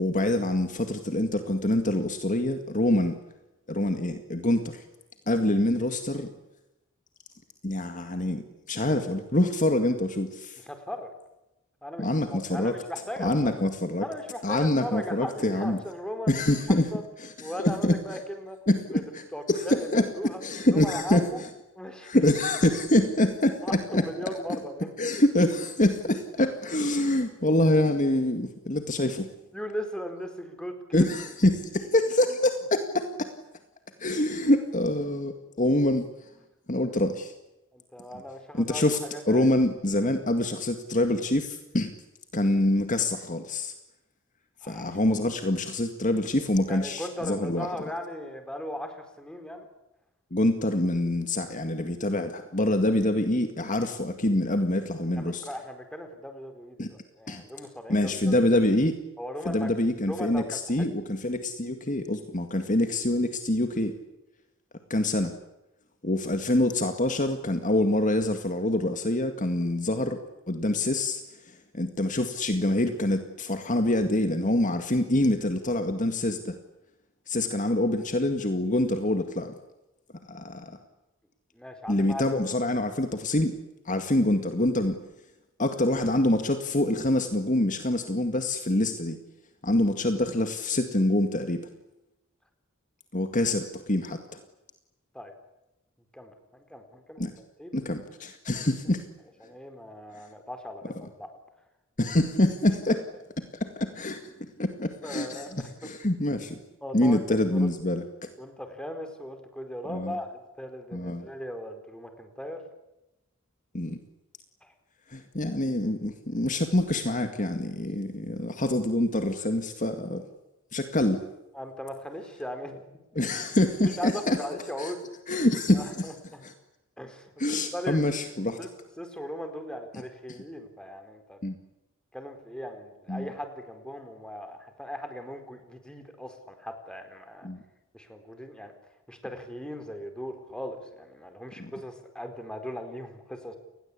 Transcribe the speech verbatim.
وبعيدا عن فترة الانتر كونتيننتال الأسطورية، رومان رومان ايه جونتر قبل المين روستر يعني مش عارف اقول روح اتفرج انت وشوف. مش هتفرج انا مش عنك ما اتفرجت عنك ما اتفرجت عنك ما اتفرجت يا عم. وانا هقول لك بقى كلمه بتوع الكلاب بيقولوها هم عارفوا مش اكتر مليون مره. والله يعني اللي انت شايفه you listen and listen good. عموما انا قلت رايي. انت شفت رومان زمان قبل شخصيه الترايبل تشيف كان مكسح خالص، فهو ما ظهرش غير بشخصيه الترايبل تشيف وما كانش ظهر لوحده يعني بقاله عشر سنين. يعني جونتر من ساعه يعني اللي بيتابع بره دبليو دبليو اي عارفه اكيد من قبل ما يطلع من الروستر. احنا بنتكلم في الدبليو دبليو اي ماشي. في الدبليو دبليو اي في الدبليو دبليو اي كان في ان اكس تي وكان في ان اكس تي يو كي. اظبط، ما هو كان في ان اكس تي وان اكس تي يو كي كام سنه. وفي ألفين وتسعتاشر كان اول مره يظهر في العروض الرئيسيه، كان ظهر قدام سيس. انت ما شفتش الجماهير كانت فرحانه بيه قد ايه، لان هم عارفين قيمه اللي طالع قدام سيس ده. سيس كان عامل اوبن تشالنج وجونتر هو اللي طلع. اللي بيتابعوا مصارعه يعني عارفين التفاصيل، عارفين جونتر جونتر اكتر واحد عنده ماتشات فوق الخمس نجوم، مش خمس نجوم بس في الليسته دي، عنده ماتشات داخله في ست نجوم تقريبا، هو كاسر التقييم حتى. طيب نكمل هنكمل هنكمل نكمل عشان ايه ما نقطعش على بعض. ماشي. مين التالت بالنسبه لك؟ وانت الخامس وقلت كودي رابع. التالت بالنسبه لي هو درو ماكنتاير. يعني مش هتناقش معاك، يعني حاطط جونتر الخامس فمش هتكلم. انت ما تخليش يعني مش عايز اخد عليك عود. ماشي براحتك. سيس ورومان دول يعني تاريخيين، فيعني انت بتتكلم في ايه يعني اي حد جنبهم، وما حتى اي حد جنبهم جديد اصلا حتى يعني ما مش موجودين، يعني مش تاريخيين زي دول خالص، يعني ما لهمش قصص قد ما دول ليهم قصص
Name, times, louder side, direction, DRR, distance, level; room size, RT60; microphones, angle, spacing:
voice 1, 0.0-3.2 3.7-4.8 5.3-6.3 7.6-10.6 12.0-12.7 13.2-14.1 14.4-15.8 16.3-16.9 17.2-17.3 17.6-18.0 18.7-19.2 19.5-21.2 22.0-24.0 25.0-29.3 30.9-33.3 34.0-36.1 36.7-37.3 38.5-39.0 39.3-41.9 42.3-43.7 44.6-47.7 50.3-55.5 56.8-56.9 57.3-57.4 57.9-58.9 59.5-63.9 64.9-65.4 66.0-70.2 70.5-71.2 71.5-76.6 77.3-79.6 80.3-80.8 81.9-83.5 83.9-85.0 85.6-89.2 89.6-91.6 93.1-94.4 97.2-97.3 97.7-99.1 102.0-103.1 103.4-104.2 104.6-106.6 106.9-108.3 109.9-110.1 110.9-111.3 113.7-114.0 115.1-120.2 120.7-121.2 123.2-124.4 124.8-124.9 125.3-126.1 126.4-126.5 127.4-128.6 131.4-131.6 133.1-133.3 137.4-137.6 141.6-141.7, left 1 dB, 40° left, 7 dB, 2.0 m, -25 dB
voice 2, 10.7-11.1 11.8-13.7 14.0-16.3 16.7-17.0 17.4-18.6 18.9-19.0 19.3-20.4 20.7-21.4 21.7-22.3 23.6-25.0 29.5-31.1 37.7-39.6 44.6-45.0 46.7-49.7 55.2-58.4 59.2-59.7 60.1-60.9 81.5-82.2 95.1-95.3 96.1-97.3 97.6-97.7 99.4-101.3 105.0-105.9 106.8-107.2 107.5-107.6 108.4-112.6 114.6-114.7 121.5-122.8 124.0-125.0 125.7-126.4 127.0-128.1 128.6-128.7 129.0-131.4 132.1-137.5 137.9-138.7 139.1-143.6, equal, 5° left, 6 dB, 4.4 m, -38 dB
29.5 x 20.5 x 8.6 m, 0.96 s
head